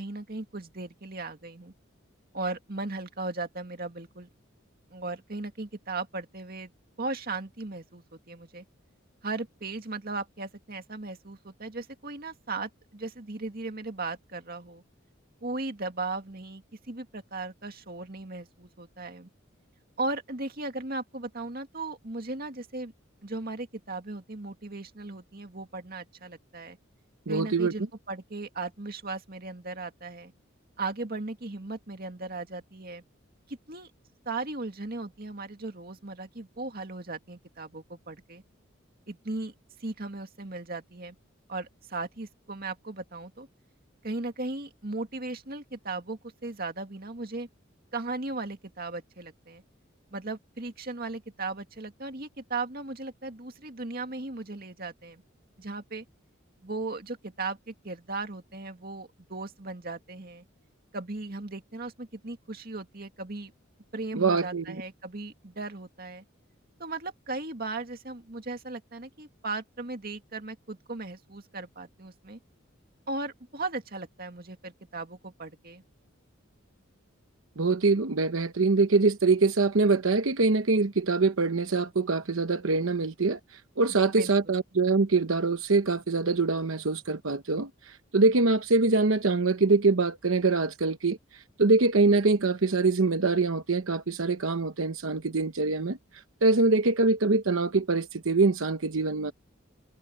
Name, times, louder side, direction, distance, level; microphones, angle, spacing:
voice 1, 0.0-1.7 2.3-4.3 4.9-6.7 7.0-8.6 9.2-14.8 15.4-19.3 20.0-22.9 23.2-26.8 27.3-30.3 30.8-33.0 33.5-33.9 34.3-38.4 39.1-39.5 39.8-41.2 41.5-43.5 44.0-47.5 47.9-49.6 50.1-55.2 55.6-56.0 56.6-60.4 60.9-63.5 63.9-66.2 66.8-72.4 73.1-75.8 84.2-84.5, right 3 dB, 50° right, 2.2 m, -37 dB
voice 2, 27.3-27.7 64.1-64.8 77.6-83.4 83.8-91.2 91.6-96.0 96.4-99.3, right 3 dB, 85° right, 1.0 m, -24 dB
head